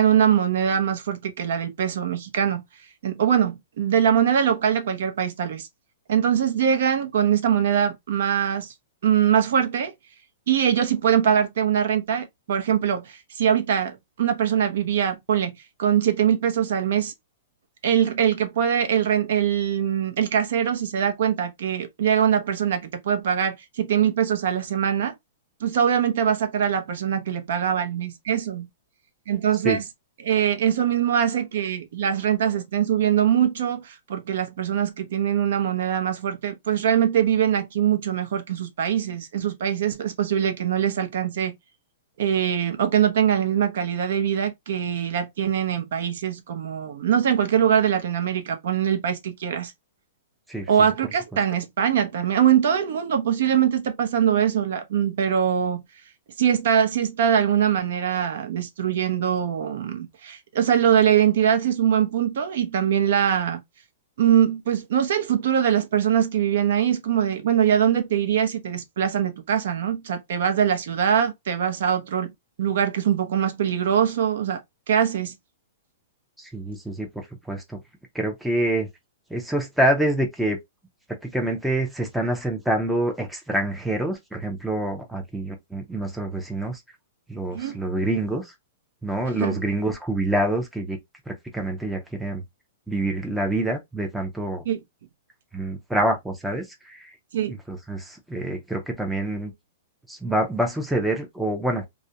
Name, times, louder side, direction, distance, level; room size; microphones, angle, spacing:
voice 1, 0.0-2.6 3.0-5.7 6.1-8.7 9.0-9.9 10.5-15.5 15.8-17.1 17.8-25.1 25.6-28.7 29.3-29.8 30.2-41.5 42.2-49.7 50.7-55.8 56.4-63.6 64.2-72.3 72.6-74.6 74.9-75.4 87.5-87.8 89.3-89.6 94.6-94.8 97.3-97.5, right 9 dB, 65° right, 0.6 m, -22 dB
voice 2, 76.4-77.8 78.1-78.9 79.3-80.6 81.2-86.8 87.3-88.5 89.0-91.0 91.3-92.4 92.9-94.6 95.5-97.1 97.7-99.5 100.1-101.8, right 1 dB, ahead, 0.4 m, -26 dB
2.4 x 2.1 x 2.6 m
hypercardioid pair, 160°, 0 cm